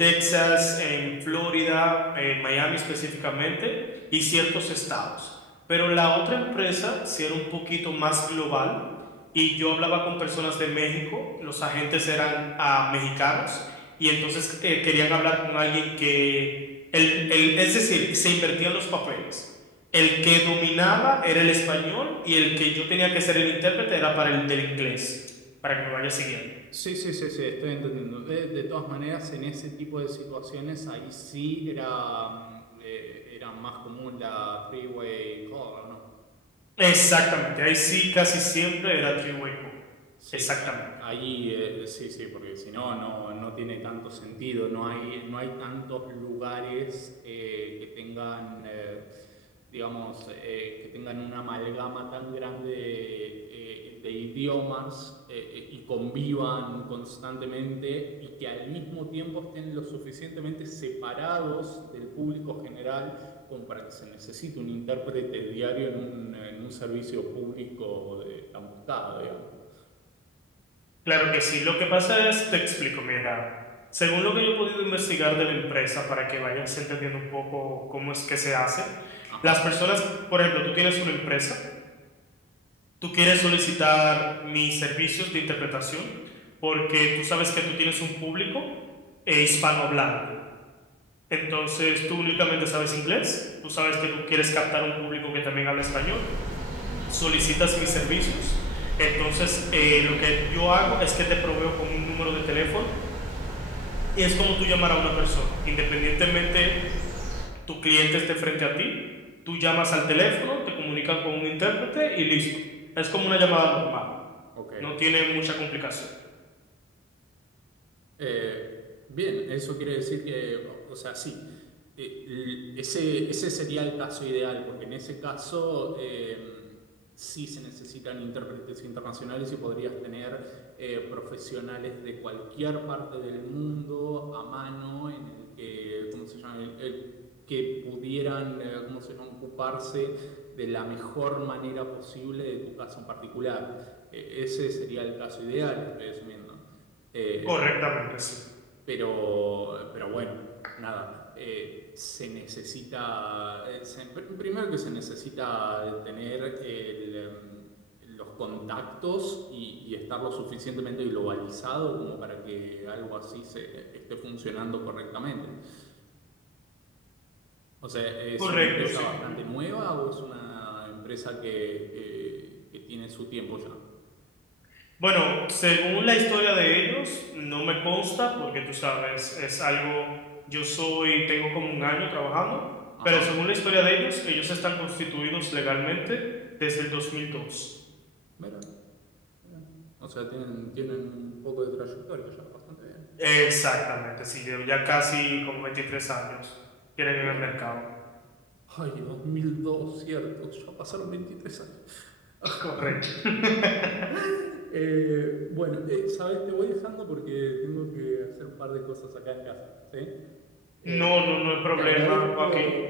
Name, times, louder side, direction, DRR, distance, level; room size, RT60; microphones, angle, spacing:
voice 1, 0.0-3.7 4.1-5.3 5.7-8.8 9.3-16.5 16.9-19.4 19.9-25.2 25.6-26.5 36.8-39.5 40.3-40.8 71.1-73.4 73.9-80.0 80.3-81.5 83.0-85.5 85.7-86.1 86.6-88.6 89.3-90.2 91.3-93.4 93.6-96.2 97.1-102.9 104.2-106.7 107.7-108.9 109.5-112.5 113.0-114.1 114.8-116.1 147.5-148.3 168.4-169.3 175.0-180.0 180.5-182.6 183.0-186.2 186.6-187.7 193.2-196.5 197.0-197.8 202.6-202.9 203.4-203.5 210.8-212.7, left 1 dB, 15° left, 0 dB, 0.4 m, -25 dB
voice 2, 26.7-36.0 40.2-40.7 41.0-49.3 49.7-69.4 79.3-79.6 114.6-114.9 118.2-118.6 119.1-121.6 122.0-126.7 127.2-136.9 137.5-143.6 144.1-146.6 147.1-147.7 148.9-150.3 150.8-157.7 158.0-165.9 167.8-173.8 183.0-183.3 188.4-188.6 189.4-189.7 190.0-193.1 197.2-197.5 198.7-202.1 202.4-203.0 204.1-209.6 209.9-210.1 210.8-211.4 211.8-212.8, right 4 dB, 70° right, 6 dB, 0.3 m, -33 dB
sound 1, 95.8-107.4, equal, 45° right, 0.7 m, -30 dB
3.7 x 2.3 x 3.4 m, 1.4 s
head